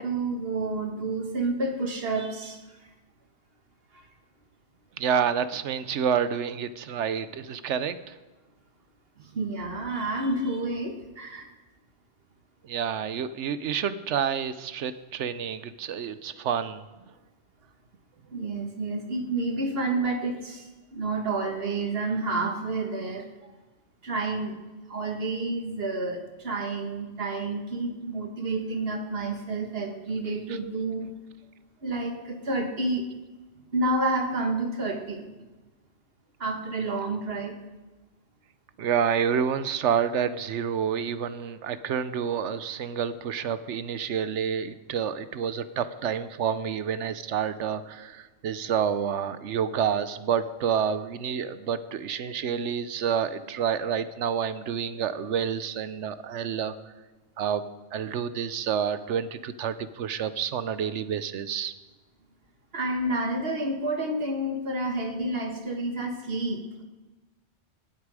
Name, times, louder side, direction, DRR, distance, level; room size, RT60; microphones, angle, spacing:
voice 1, 0.0-2.6 9.4-11.5 18.3-23.2 24.0-24.6 24.9-31.0 31.8-33.1 33.7-35.3 36.4-37.5 62.7-66.6, right 2 dB, 60° right, 4 dB, 1.7 m, -29 dB
voice 2, 5.0-8.1 12.6-16.8 30.5-30.6 38.8-56.7 57.4-57.6 57.9-61.7, right 8 dB, 90° right, 13 dB, 1.0 m, -28 dB
18.5 x 8.5 x 4.9 m, 1.2 s
omnidirectional pair, 1.2 m